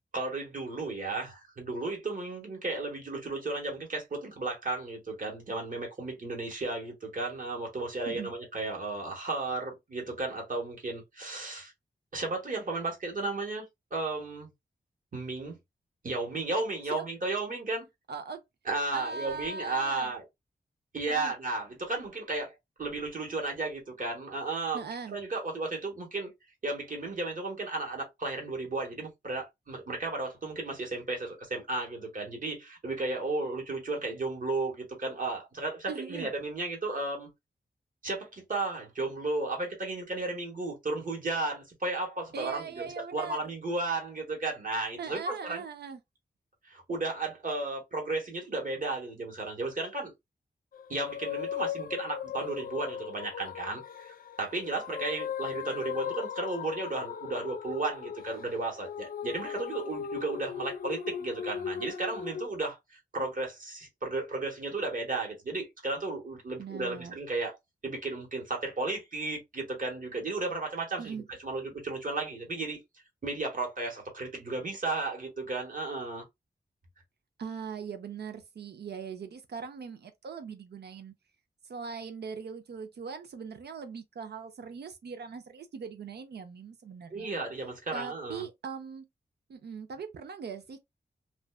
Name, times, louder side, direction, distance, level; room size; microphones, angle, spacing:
voice 1, 0.1-11.7 12.1-13.7 13.9-14.5 15.1-15.6 16.0-17.9 18.6-20.2 20.9-26.3 26.6-37.3 38.0-45.6 46.6-50.1 50.9-54.1 54.4-67.6 67.8-72.8 73.2-76.2 87.1-88.4, right 2 dB, 50° right, 1.3 m, -34 dB
voice 2, 18.1-18.4 18.9-20.1 21.1-21.3 24.7-25.2 35.9-36.3 42.3-43.5 45.0-46.0 66.6-67.1 71.0-71.3 77.4-81.1 81.7-87.3 87.9-89.1 89.5-90.9, right 5 dB, 75° right, 0.6 m, -40 dB
sound 1, 50.7-62.5, left 8 dB, 55° left, 0.4 m, -38 dB
2.5 x 2.2 x 2.3 m
wide cardioid pair, 115°, 17 cm